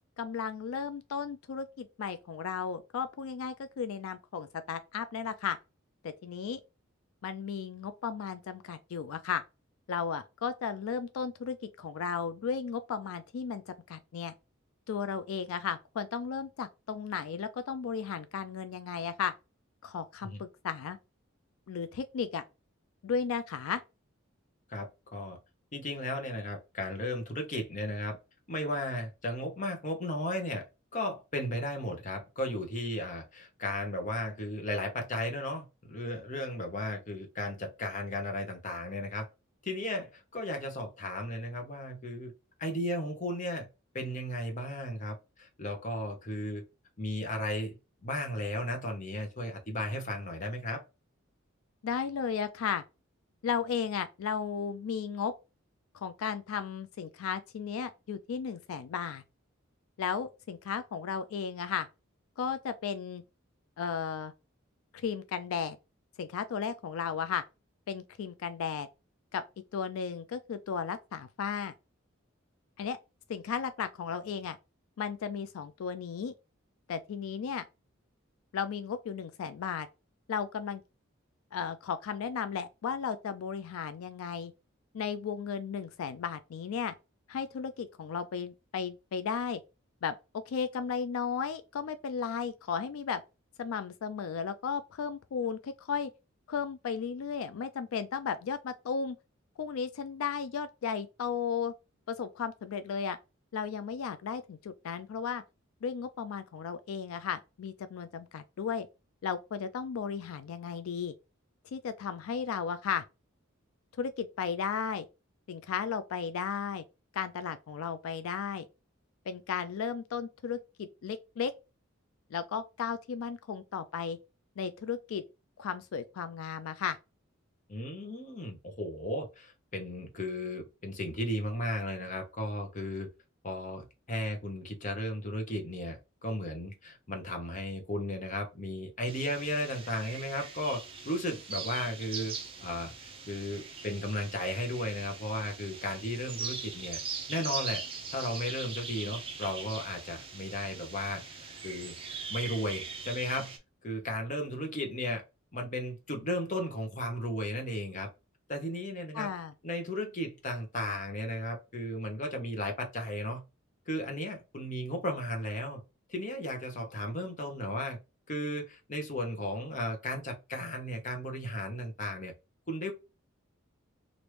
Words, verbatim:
กำลังเริ่มต้นธุรกิจใหม่ของเราก็พูดง่ายๆก็คือในนามของสตาร์ตอัปนั่นแหละค่ะแต่ทีนี้มันมีงบประมาณจำกัดอยู่อะค่ะเราอะก็จะเริ่มต้นธุรกิจของเราด้วยงบประมาณที่มันจำกัดเนี่ยตัวเราเองอะค่ะควรต้องเริ่มจากตรงไหนแล้วก็ต้องบริหารการเงินยังไงอะค่ะขออือคำฮึ ปรึกษาหรือเทคนิคอะด้วยนะคะครับก็จริงๆแล้วเนี่ยนะครับการเริ่มธุรกิจเนี่ยนะครับไม่ว่าจะงบมากงบน้อยเนี่ยก็เป็นไปได้หมดครับก็อยู่ที่อ่าการแบบว่าคือหลายๆปัจจัยด้วยเนาะเรื่องเรื่องแบบว่าคือการจัดการการอะไรต่างๆเนี่ยนะครับทีเนี้ยก็อยากจะสอบถามเลยนะครับว่าคือไอเดียของคุณเนี่ยเป็นยังไงบ้างครับแล้วก็คือมีอะไรบ้างแล้วณตอนนี้ช่วยอธิบายให้ฟังหน่อยได้ไหมครับได้เลยอะค่ะเราเองอะเรามีงบของการทำสินค้าชิ้นเนี้ยอยู่ที่หนึ่งแสนบาทแล้วสินค้าของเราเองอะค่ะก็จะเป็นเอ่อครีมกันแดดสินค้าตัวแรกของเราอะค่ะเป็นครีมกันแดดกับอีกตัวหนึ่งก็คือตัวรักษาฝ้าอันเนี้ยสินค้าหลักๆของเราเองอะมันจะมีสองตัวนี้แต่ทีนี้เนี่ยเรามีงบอยู่หนึ่งแสนบาทเรากำลัง เอ่อขอคำแนะนำแหละว่าเราจะบริหารยังไงในวงเงินหนึ่งแสนบาทนี้เนี่ยให้ธุรกิจของเราไปไปไปได้แบบโอเคกำไรน้อยก็ไม่เป็นไรขอให้มีแบบสม่ำเสมอแล้วก็เพิ่มพูนค่อยๆเพิ่มไปเรื่อยๆอะไม่จำเป็นต้องแบบยอดมะตูมพรุ่งนี้ฉันได้ยอดใหญ่โตประสบความสำเร็จเลยอะเรายังไม่อยากได้ถึงจุดนั้นเพราะว่าด้วยงบประมาณของเราเองอะค่ะมีจำนวนจำกัดด้วยเราควรจะต้องบริหารยังไงดี ที่จะทำให้เราอะค่ะธุรกิจไปได้สินค้าเราไปได้การตลาดของเราไปได้เป็นการเริ่มต้นธุรกิจเล็กๆแล้วก็ก้าวที่มั่นคงต่อไปในธุรกิจความสวยความงามอะค่ะอืมโอ้โฮเป็นคือเป็นสิ่งที่ดีมากๆเลยนะครับก็คือพอแค่คุณคิดจะเริ่มธุรกิจเนี่ยก็เหมือนมันทำให้คุณเนี่ยนะครับมีไอเดียมีอะไรต่างๆใช่ไหมครับก็รู้สึกแบบว่าคืออ่าคือเป็นกำลังใจให้ด้วยนะครับเพราะว่าคือการที่เริ่มธุรกิจเนี่ยแน่นอนแหละถ้าเราไม่เริ่มสักทีเนาะเราก็อาจจะไม่ได้แบบว่าคือไม่รวยใช่ไหมครับคือการเริ่มธุรกิจเนี่ย มันเป็นจุดเริ่มต้นของความรวยนั่นเองครับแต่ทีนี้เนี่ยนะครับค่ะในธุรกิจต่างๆเนี่ยนะครับคือมันก็จะมีหลายปัจจัยเนาะคืออันเนี้ยคุณมีงบประมาณแล้วทีเนี้ยอยากจะสอบถามเพิ่มเติมหน่อยว่าคือในส่วนของอ่าการจัดการเนี่ยการบริหารต่างๆเนี่ยคุณได้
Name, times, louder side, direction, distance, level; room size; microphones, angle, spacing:
voice 1, 0.2-5.6 6.0-6.6 7.2-9.4 9.9-14.3 14.9-19.3 19.8-21.0 21.7-22.4 23.0-23.8 51.8-52.8 53.4-55.3 55.9-59.2 60.0-61.9 62.4-63.2 63.8-64.3 64.9-65.8 66.2-67.4 67.9-68.9 69.3-69.4 69.7-71.7 72.8-73.0 73.3-74.6 75.0-76.3 76.9-77.6 78.5-79.9 80.3-80.8 81.5-84.5 84.9-86.9 87.3-89.6 90.0-90.1 90.5-93.2 93.6-96.1 96.5-99.2 99.6-101.7 102.1-103.2 103.5-105.4 105.8-108.9 109.2-111.1 111.7-113.0 114.0-115.1 115.5-116.8 117.1-118.7 119.3-121.5 122.3-124.2 124.6-125.2 125.6-127.0 159.1-159.5, left 7 dB, 85° left, 0.4 m, -35 dB
voice 2, 24.7-25.4 25.7-28.2 28.5-30.6 30.9-39.3 39.6-42.3 42.6-43.7 43.9-46.6 47.0-50.8 127.7-133.1 133.4-142.3 142.6-147.0 147.3-152.0 152.3-153.5 153.8-155.2 155.5-158.1 158.5-159.3 159.6-163.4 163.9-165.8 166.1-168.0 168.3-172.3 172.7-172.9, left 1 dB, 35° left, 0.8 m, -35 dB
sound 1, 139.1-153.6, right 5 dB, 25° right, 0.7 m, -41 dB
3.1 x 2.5 x 3.2 m
head